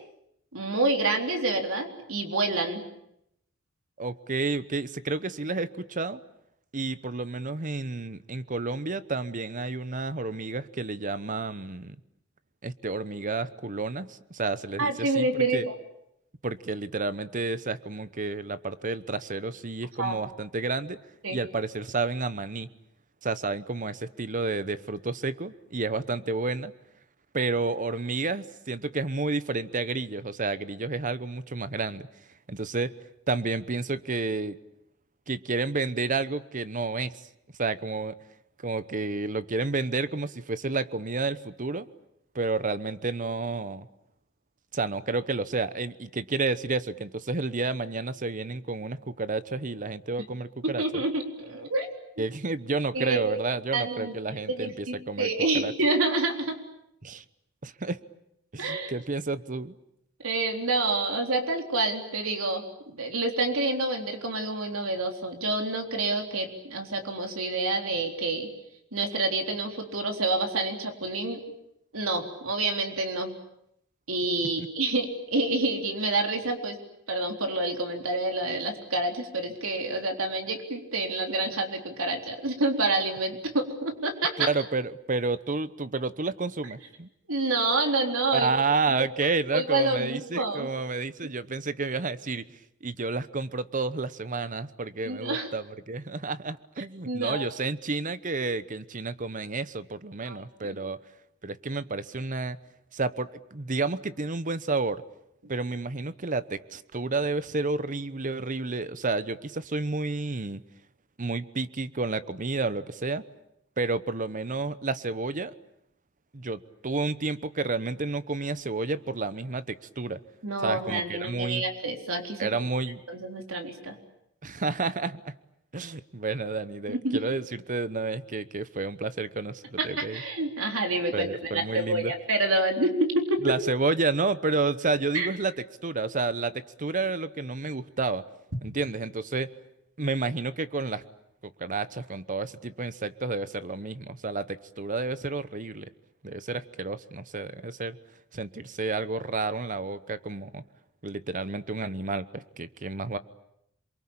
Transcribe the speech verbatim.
muy grandes de verdad y vuelan. Ok, ok, sí, creo que sí las he escuchado y por lo menos en, en Colombia también hay unas hormigas que le llaman este, hormigas culonas, o sea, se les Ah, dice sí, así me refiero a eso. porque, porque literalmente, o sea, es como que la parte del trasero sí es como Ajá, bastante grande y al sí. parecer saben a maní, o sea, saben como ese estilo de, de fruto seco y es bastante buena, pero hormigas siento que es muy diferente a grillos, o sea, grillos es algo mucho más grande. Entonces, también pienso que, que quieren vender algo que no es. O sea, como, como que lo quieren vender como si fuese la comida del futuro, pero realmente no, o sea, no creo que lo sea. ¿Y y qué quiere decir eso? Que entonces el día de mañana se vienen con unas cucarachas y la gente va a comer cucarachas. Que- que yo no creo, Sí, ¿verdad? Yo no creo que la gente admite que empiece a comer existe. cucarachas. ¿Qué piensas tú? Eh, no, o sea, tal cual, te digo, de- lo están queriendo vender como algo muy novedoso. Yo no creo que, o sea, como su idea de que nuestra dieta en un futuro se va a basar en chapulín, no, obviamente no. Y, y, y me da risa, pues, perdón por lo del comentario de lo de las cucarachas, pero es que, o sea, también ya existen las granjas de cucarachas para alimento. Claro, pero, pero tú, tú, pero tú las consumes. No, no, no, es- Ah, ok, ¿no? vuelvo a Como lo me dices, mismo. como me dices, yo pensé que me ibas a decir, y yo las compro todas las semanas porque me No, gusta, porque... No, yo no. sé en China que, que en China comen eso, por lo Ay, menos, sí. pero, pero es que me parece una... O sea, por- digamos que tiene un buen sabor, pero me imagino que la textura debe ser horrible, horrible. O sea, yo quizás soy muy, muy picky con la comida o lo que sea, pero por lo menos la cebolla... Yo tuve un tiempo que realmente no comía cebolla por la misma textura, ¿sabes? No, Como que Randy, era no me digas muy, eso. Aquí se era termina muy... entonces nuestra amistad. Bueno, Dani, de- quiero decirte de una vez que, que fue un placer conocerte, ¿ok? Ajá, dime Fue, cuéntame fue la muy lindo. cebolla, perdón. La cebolla no, pero, o sea, yo digo es la textura, o sea, la textura era lo que no me gustaba, ¿entiendes? Entonces, me imagino que con las cucarachas, con todo ese tipo de insectos debe ser lo mismo, o sea, la textura debe ser horrible, debe ser asqueroso, no sé, debe ser sentirse algo raro en la boca como literalmente un animal, pues, ¿qué, qué más va?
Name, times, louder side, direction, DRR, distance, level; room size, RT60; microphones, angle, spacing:
voice 1, 0.5-2.9 14.8-15.7 20.0-20.2 21.2-21.4 50.6-51.9 52.2-52.3 52.9-53.4 53.7-56.6 58.6-58.9 60.2-62.6 62.9-68.5 68.9-71.4 71.9-73.4 74.1-76.8 77.1-84.5 87.3-88.5 88.9-89.1 89.5-90.7 91.2-91.3 95.1-95.5 97.1-97.5 100.2-100.8 120.4-122.5 123.1-124.0 126.9-127.2 129.8-133.5 135.1-135.3, right 2 dB, 80° right, 4 dB, 4.0 m, -28 dB
voice 2, 4.0-6.2 6.7-12.0 12.6-15.6 16.4-21.0 21.3-22.7 23.2-26.7 27.3-32.1 32.5-32.9 33.3-34.6 35.3-37.2 37.6-38.2 38.6-41.9 42.3-43.9 44.7-51.0 52.2-55.3 55.5-55.7 57.0-57.2 57.6-58.0 58.5-59.8 74.6-74.7 84.4-87.1 88.3-92.4 92.8-101.0 101.4-102.6 102.9-105.0 105.5-110.6 111.2-113.2 113.8-115.5 116.3-120.2 120.6-121.6 122.4-123.0 124.4-125.3 125.7-130.2 131.1-132.1 133.4-135.5 135.8-138.2 138.6-139.5 140.0-141.0 141.4-145.9 146.2-148.0 148.3-150.6 151.0-153.2, right 3 dB, 40° right, 15 dB, 1.0 m, -30 dB
28.0 x 23.5 x 8.8 m, 0.78 s
head